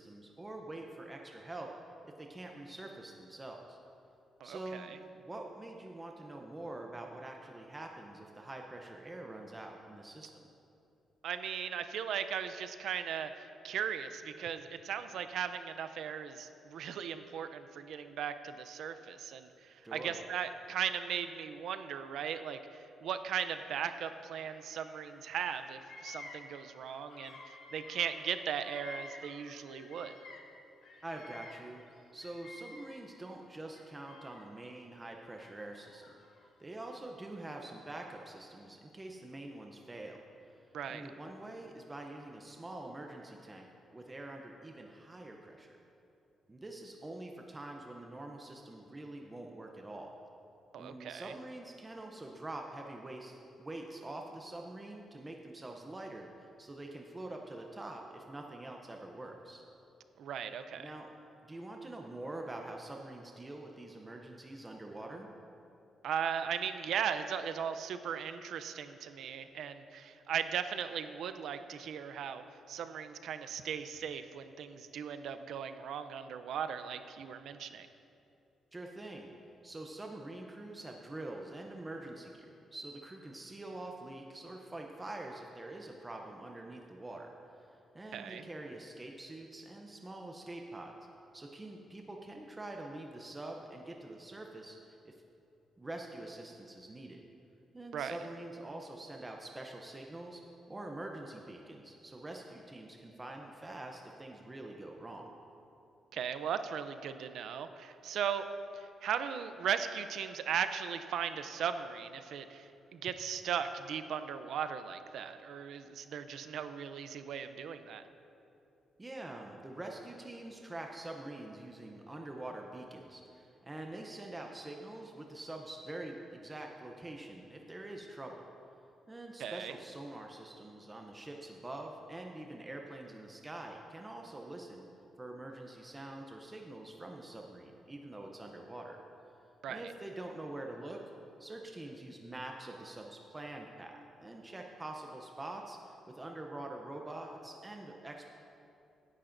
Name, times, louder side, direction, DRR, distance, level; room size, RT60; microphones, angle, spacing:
voice 1, 0.0-1.7 2.0-3.8 4.4-10.5 19.8-20.2 31.0-36.1 36.6-40.6 40.9-43.7 43.9-45.8 46.5-50.1 50.8-59.6 60.8-61.1 61.5-65.3 78.7-79.3 79.6-87.3 87.6-91.0 91.3-95.1 95.8-97.2 97.7-100.4 100.7-105.3 119.0-128.5 129.1-134.9 135.2-139.0 139.7-141.0 141.4-148.3, right 2 dB, 15° right, 1 dB, 0.6 m, -45 dB
voice 2, 4.4-5.0 11.2-30.1 40.7-41.0 50.7-51.3 60.2-60.9 66.0-77.9 88.1-88.4 97.9-98.2 106.1-108.4 108.7-118.0 129.4-129.7 139.6-139.9, right 8 dB, 75° right, 10 dB, 0.5 m, -38 dB
Bird vocalization bird call bird song, 24.4-25.2 25.5-30.5 30.8-33.2 33.7-34.7 35.4-36.5, left 2 dB, 60° left, 1.1 m, -52 dB
15.5 x 10.0 x 2.6 m, 2.7 s
cardioid pair, 145°, 0 cm